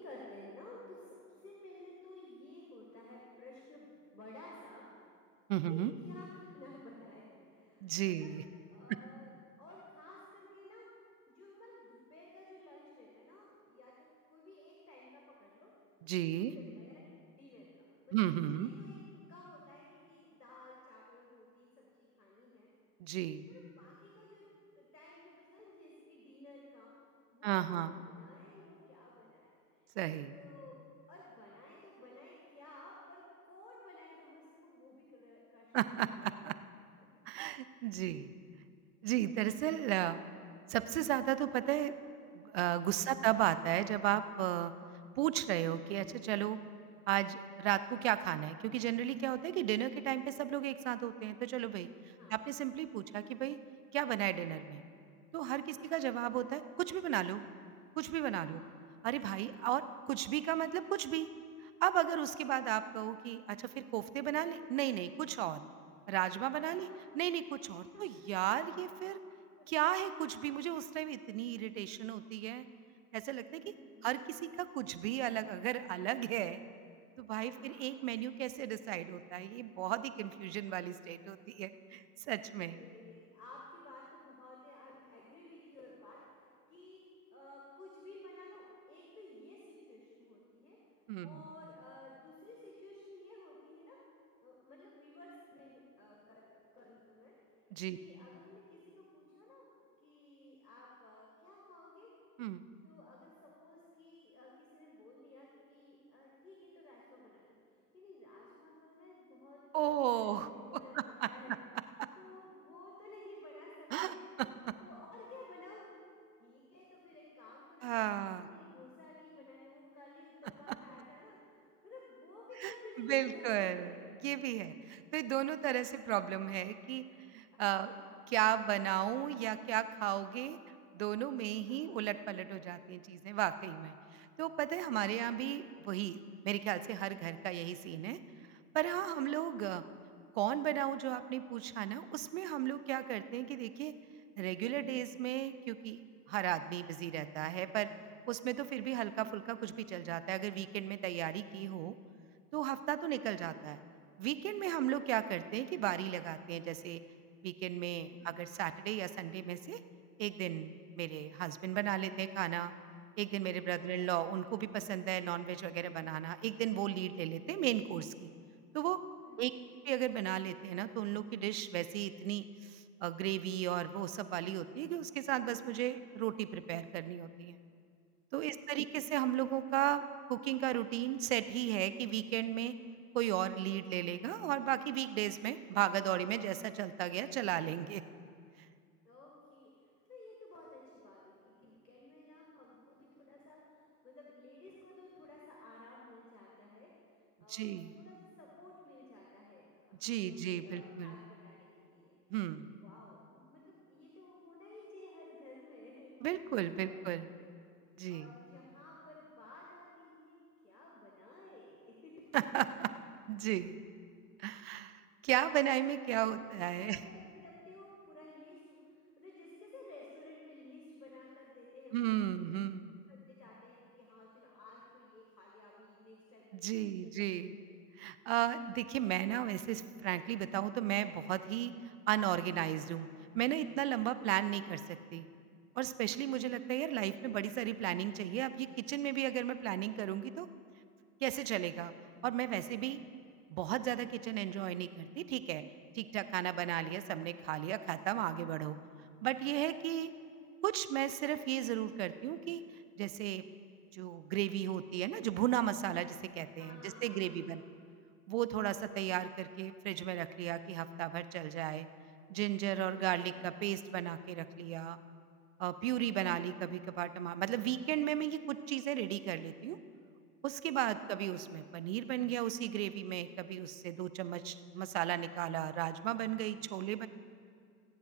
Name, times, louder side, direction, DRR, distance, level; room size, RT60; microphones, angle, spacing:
voice 1, 0.0-4.8 5.7-8.4 8.7-9.3 9.6-10.9 11.3-15.7 16.2-19.0 19.3-22.7 23.5-26.9 27.3-29.5 29.8-30.0 30.3-30.8 31.1-36.4 37.1-37.2 43.0-43.3 52.1-52.4 53.0-53.1 55.6-55.9 58.4-58.6 59.4-59.6 62.4-62.7 66.8-66.9 67.9-68.5 69.6-69.7 73.6-74.0 77.4-77.8 82.6-87.1 87.3-90.8 91.2-94.0 94.4-97.3 97.9-99.7 100.0-102.1 102.8-107.5 107.9-111.6 112.2-114.2 114.8-115.8 116.4-118.1 118.4-123.8 127.5-128.4 131.7-131.9 134.8-135.1 139.0-139.3 152.9-153.3 154.7-154.8 158.1-158.3 163.8-164.2 169.2-169.7 178.5-178.8 189.0-202.2 202.8-206.3 206.7-207.4 208.1-210.4 210.6-212.2 215.5-215.8 216.2-216.3 216.8-222.0 222.3-222.4 223.1-227.1 234.0-234.3 236.0-236.5 256.6-257.6 258.9-259.1 262.9-263.3 270.7-271.1, left 2 dB, 85° left, -3 dB, 2.1 m, -55 dB
voice 2, 5.5-5.9 7.8-8.4 16.0-16.5 18.1-18.7 23.0-23.5 27.4-27.9 30.0-30.3 35.7-36.5 37.3-38.3 39.0-40.2 40.7-41.9 42.3-44.7 45.2-46.6 47.1-51.9 52.3-53.6 53.9-54.8 55.3-57.4 58.0-58.6 59.0-61.3 61.6-65.6 66.1-66.9 67.2-69.2 69.7-72.6 73.1-73.6 74.0-76.6 77.2-82.8 91.1-91.4 97.7-98.0 102.4-102.6 109.7-110.5 110.9-111.3 113.9-114.1 117.8-118.5 122.6-122.7 123.0-124.0 124.2-127.0 127.3-127.9 128.3-130.6 130.9-138.2 138.7-139.8 140.3-143.9 144.4-146.0 146.3-147.9 148.3-151.9 152.5-153.8 154.2-157.0 157.4-159.8 160.2-162.7 163.2-168.3 168.7-169.0 169.4-169.5 169.8-177.6 178.3-182.7 183.1-188.0 188.6-188.7 197.5-197.9 200.0-201.1 202.3-202.7 206.2-207.3 208.0-208.3 212.3-212.9 213.3-213.8 214.4-217.0 221.9-222.9 226.5-227.5 228.0-231.7 232.1-233.1 233.3-235.3 235.8-240.5 241.2-241.9 242.2-243.0 243.5-245.6 245.9-248.8 249.2-250.1 250.6-252.6 253.0-253.4 253.9-256.8 257.0-257.6 258.3-261.9 262.3-265.0 265.6-269.8 270.4-277.1, right 13 dB, 40° right, 14 dB, 0.5 m, -35 dB
29.0 x 10.0 x 2.5 m, 2.2 s
figure-of-eight pair, 95°, 47 cm